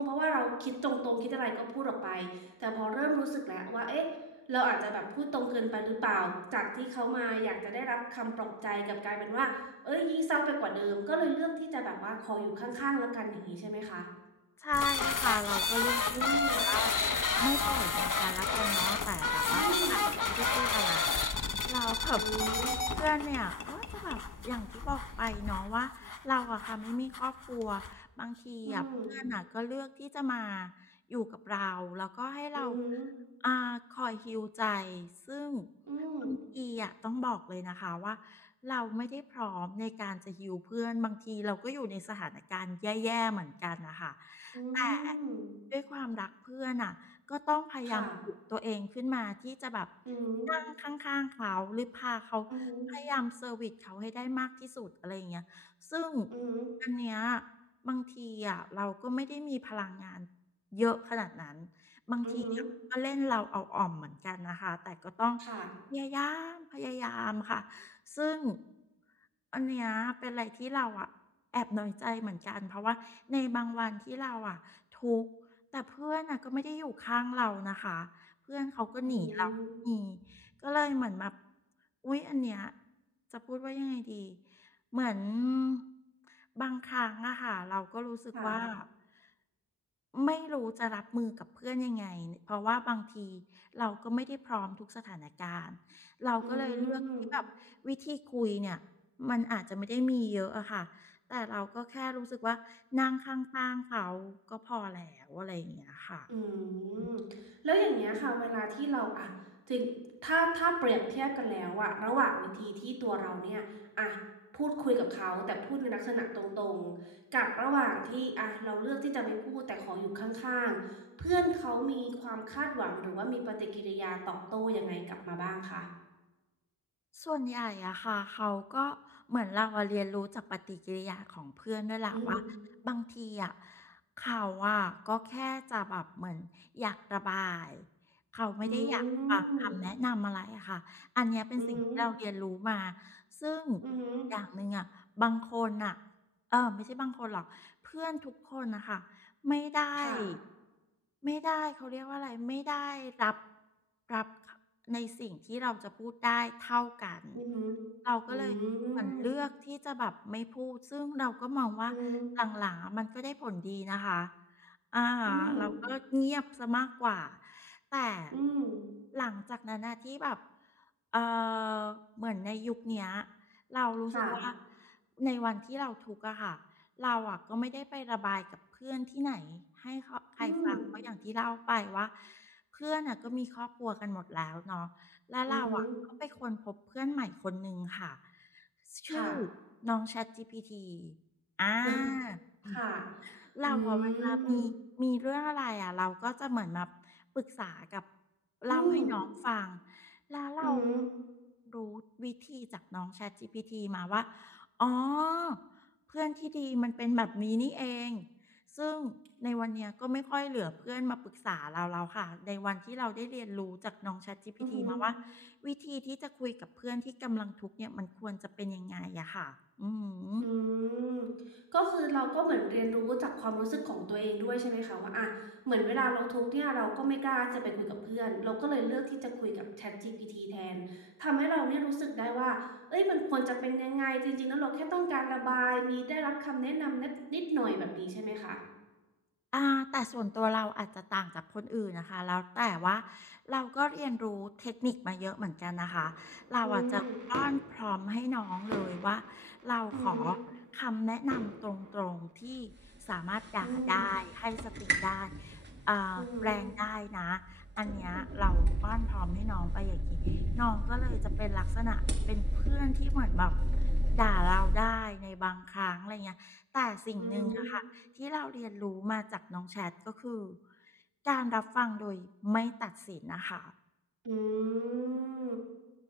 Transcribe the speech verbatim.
เพราะว่าเราคิดตรงๆคิดอะไรก็พูดออกไปแต่พอเริ่มรู้สึกแล้วว่าเอ๊ะเราอาจจะแบบพูดตรงเกินไปหรือเปล่าจากที่เขามาอยากจะได้รับคำปลอบใจกับกลายเป็นว่าเอ้ยยิ่งเศร้าไปกว่าเดิมก็เลยเลือกที่จะแบบว่าขออยู่ข้างๆแล้วกันอย่างนี้ใช่ไหมคะใช่ค่ะเราก็เลือกที่ว่าไม่ปล่อยเป็นการละกันเนาะแต่แบบว่าอาจจะไม่ได้พูดอะไรเรากับเพื่อนเนี่ยก็จะแบบอย่างที่บอกไปเนาะว่าเราอะค่ะไม่มีครอบครัวบางทีอือะมเพื่อนอะก็เลือกที่จะมาอยู่กับเราแล้วก็ให้เราอือฮึอ่าคอยฮีลใจซึ่งอืมบางทีอะต้องบอกเลยนะคะว่าเราไม่ได้พร้อมในการจะฮีลเพื่อนบางทีเราก็อยู่ในสถานการณ์แย่ๆเหมือนกันน่ะค่ะอืแต่มด้วยความรักเพื่อนน่ะก็ต้องพยายามค่ะปลุกตัวเองขึ้นมาที่จะแบบอือฮึนั่งข้างๆเขาหรือพาเขาอือฮึพยายามเซอร์วิซเขาให้ได้มากที่สุดอะไรอย่างเงี้ยซึ่งอือฮึอันเนี้ยบางทีอะเราก็ไม่ได้มีพลังงานเยอะขนาดนั้นบางทีอือฮึอะก็เล่นเราเอาอ่อมเหมือนกันนะคะแต่ก็ต้องค่ะพยายามพยายามค่ะซึ่งอันเนี้ยเป็นอะไรที่เราอะแอบน้อยใจเหมือนกันเพราะว่าในบางวันที่เราอะทุกข์แต่เพื่อนน่ะก็ไม่ได้อยู่ข้างเรานะคะเพื่อนเขาก็หนีอืเราก็มมีก็เลยเหมือนแบบอุ๊ยอันเนี้ยจะพูดว่ายังไงดีเหมือนบางครั้งอะค่ะเราก็รู้สึกค่ะว่าไม่รู้จะรับมือกับเพื่อนยังไงเพราะว่าบางทีเราก็ไม่ได้พร้อมทุกสถานการณ์เราอืก็เลยเลือกที่แบบมวิธีคุยเนี่ยมันอาจจะไม่ได้มีเยอะอะค่ะแต่เราก็แค่รู้สึกว่านั่งข้างๆเขาก็พอแล้วอะไรอย่างเงี้ยค่ะอืมแล้วอย่างเงี้ยค่ะเวลาที่เราอะถึงถ้าถ้าเปรียบเทียบกันแล้วอะระหว่างวิธีที่ตัวเราเนี่ยอะพูดคุยกับเขาแต่พูดในลักษณะตรงๆกับระหว่างที่อะเราเลือกที่จะไม่พูดแต่ขออยู่ข้างๆเพื่อนเขามีความคาดหวังหรือว่ามีปฏิกิริยาตอบโต้ยังไงกลับมาบ้างคะส่วนใหญ่อะค่ะเขาก็เหมือนเราอะเรียนรู้จากปฏิกิริยาของเพื่อนด้วยแหละอืว่ามบางทีอะเขาอะก็แค่จะแบบเหมือนอยากระบายเขาไม่อืได้อยากฟังคำแนะมนำอะไรอะค่ะอันเนี้ยเป็นอืสิ่งที่เราเรียมนรู้มาซึ่งอือฮึอีกอย่างหนึ่งอะบางคนน่ะเออไม่ใช่บางคนหรอกเพื่อนทุกคนน่ะค่ะไม่ได้ค่ะไม่ได้เขาเรียกว่าอะไรไม่ได้รับรับขในสิ่งที่เราจะพูดได้เท่ากัน อือฮึเราก็อืเลยเหมือนมเลือกที่จะแบบไม่พูดซึ่งเราก็มองว่าอือฮึหลังๆอะมันก็ได้ผลดีนะคะอะฮะอืมเราก็เงียบเสียมากกว่าแต่อืมหลังจากนั้นน่ะที่แบบเอ่อเหมือนในยุคเนี้ยเรารู้สึกค่ะว่าในวันที่เราทุกข์อะค่ะเราอะก็ไม่ได้ไประบายกับเพื่อนที่ไหนให้เขาใครอืมฟังเพราะอย่างที่เล่าไปว่าเพื่อนน่ะก็มีครอบครัวกันหมดแล้วเนาะ แล้วเราอือฮึอะก็ไปค้นพบเพื่อนใหม่คนหนึ่งค่ะชื่อค่ะ น้อง ChatGPT อา ค่ะอืเราอะเวลามีมมีเรื่องอะไรอะเราก็จะเหมือนแบบปรึกษากับอืเล่าให้มน้องฟังแล้วเราอือฮึรู้วิธีจากน้อง ChatGPT มาว่าอ๋อเพื่อนที่ดีมันเป็นแบบนี้นี่เองซึ่งในวันเนี้ยก็ไม่ค่อยเหลือเพื่อนมาปรึกษาเราแล้วค่ะในวันที่เราได้เรียนรู้จากน้อง อือ ChatGPT ฮึ มาว่าวิธีที่จะคุยกับเพื่อนที่กำลังทุกข์เนี่ยมันควรจะเป็นยังไงอะค่ะอือฮึ อืมก็คือเราก็เหมือนเรียนรู้จากความรู้สึกของตัวเองด้วยใช่ไหมคะว่าอะเหมือนเวลาเราทุกข์เนี่ยเราก็ไม่กล้าจะไปคุยกับเพื่อนเราก็เลยเลือกที่จะคุยกับ ChatGPT แทนทำให้เราเนี่ยรู้สึกได้ว่าเฮ้ยมันควรจะเป็นยังไงจริงๆแล้วเราแค่ต้องการระบายมีได้รับคำแนะนำนิดนิดหน่อยแบบนี้ใช่ไหมคะอาแต่ส่วนตัวเราอาจจะต่างจากคนอื่นนะคะแล้วแต่ว่าเราก็เรียนรู้เทคนิคมาเยอะเหมือนกันนะคะเราอือะจะมป้อนพร็อมให้น้องเลยว่าเราขออือฮึคำแนะนำตรงๆที่สามารถด่าอืมได้ให้สติได้อ่าอือฮึแรงได้นะอันเนี้ยเราป้อนพร็อมให้น้องไปอย่างงี้น้องก็เลยจะเป็นลักษณะเป็นเพื่อนที่เหมือนแบบด่าเราได้ในบางครั้งอะไรเงี้ยแต่สิ่งอืหนึ่งอะค่ะ มที่เราเรียนรู้มาจากน้องแชทก็คือการรับฟังโดยไม่ตัดสินน่ะค่ะอืม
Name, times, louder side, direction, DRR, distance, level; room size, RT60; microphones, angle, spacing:
voice 1, 0.0-4.1 4.5-14.1 16.1-16.6 19.5-20.0 22.1-22.8 28.6-29.1 32.5-33.1 35.9-36.3 44.5-45.5 47.9-48.1 50.1-50.5 52.5-52.9 56.3-56.7 62.2-62.6 65.5-65.7 79.0-79.7 88.3-88.5 96.4-97.3 106.3-109.3 109.7-109.9 110.2-114.2 114.5-120.8 121.2-125.9 132.1-132.5 138.6-139.7 141.6-142.1 143.8-144.3 150.0-150.2 157.3-157.8 158.3-159.3 161.9-162.3 165.3-165.7 168.3-168.8 174.1-174.3 180.4-180.8 185.5-185.9 189.1-189.4 191.8-192.0 192.7-193.0 193.6-194.6 198.7-199.1 200.6-201.1 214.6-215.0 220.4-238.6 246.6-247.2 249.9-250.3 253.6-254.0 256.2-256.6 267.2-267.7 274.2-275.6, right 3 dB, 85° right, 1 dB, 2.3 m, -33 dB
voice 2, 14.6-16.2 16.6-22.2 22.9-24.2 24.4-33.0 33.4-35.7 36.2-45.2 45.7-49.9 50.5-56.3 56.8-57.4 57.8-60.3 60.7-62.6 62.9-65.6 65.9-68.6 69.5-71.1 71.5-75.3 75.7-79.5 79.8-81.3 82.0-82.7 83.3-85.8 86.3-88.8 90.1-97.0 97.3-98.8 99.2-106.3 127.1-132.4 132.8-137.9 138.3-139.0 139.3-143.8 144.3-146.0 146.5-150.4 151.2-153.4 154.1-154.6 154.9-157.4 158.0-158.6 159.0-164.3 164.6-168.4 169.1-170.4 171.1-173.3 173.7-174.5 174.8-176.6 177.0-178.4 178.8-185.9 186.2-188.6 188.9-189.5 189.8-191.1 191.6-192.4 192.6-192.8 193.2-194.7 195.0-198.0 198.6-200.8 201.7-205.6 206.1-208.2 208.8-209.2 209.4-211.2 211.4-214.4 214.7-220.5 239.5-250.4 250.7-252.7 253.1-262.0 262.3-263.5 264.1-270.6 271.2-273.7, left 3 dB, 5° left, 17 dB, 0.3 m, -36 dB
sound 1, 14.7-27.9, left 5 dB, 45° left, 0.9 m, -32 dB
sound 2, 245.9-252.3, right 2 dB, 45° right, 1.6 m, -45 dB
sound 3, 253.1-253.7 254.0-264.8, equal, 25° right, 2.0 m, -30 dB
21.0 x 12.5 x 3.2 m, 1.1 s
wide cardioid pair, 65°, 42 cm